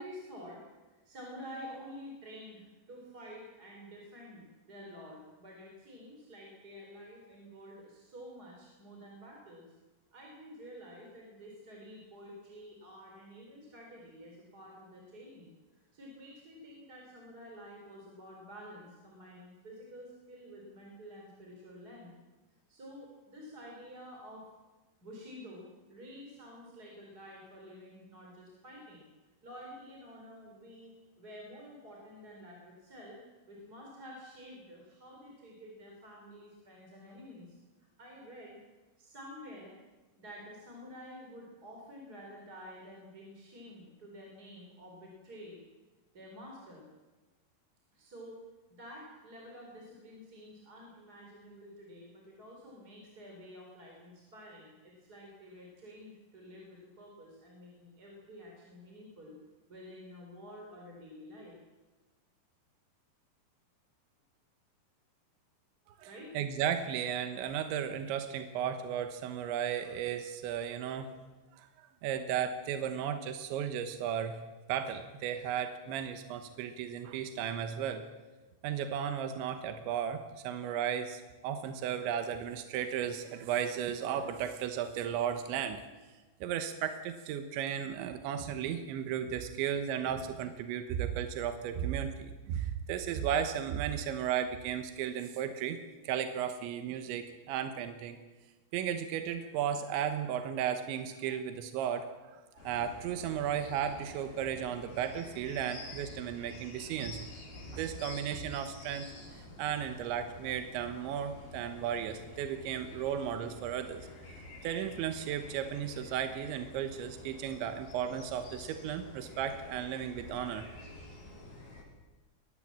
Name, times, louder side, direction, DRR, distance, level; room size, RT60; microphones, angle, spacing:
voice 1, 0.0-9.6 10.1-22.1 22.7-24.4 25.0-29.1 29.4-33.2 33.5-37.6 38.0-38.6 39.0-39.8 40.2-45.6 46.1-46.9 47.9-48.4 48.7-59.4 59.7-61.6 66.0-66.4, equal, 20° right, -1 dB, 4.4 m, -50 dB
voice 2, 66.0-71.1 71.6-71.7 72.0-74.4 74.7-78.1 78.6-85.8 86.4-95.8 96.0-98.2 98.7-107.2 107.7-114.1 114.6-120.7, right 9 dB, 85° right, 8 dB, 3.5 m, -35 dB
sound 1, 102.6-121.8, left 2 dB, 75° left, 7.8 m, -49 dB
22.0 x 19.5 x 7.5 m, 1.2 s
omnidirectional pair, 5.1 m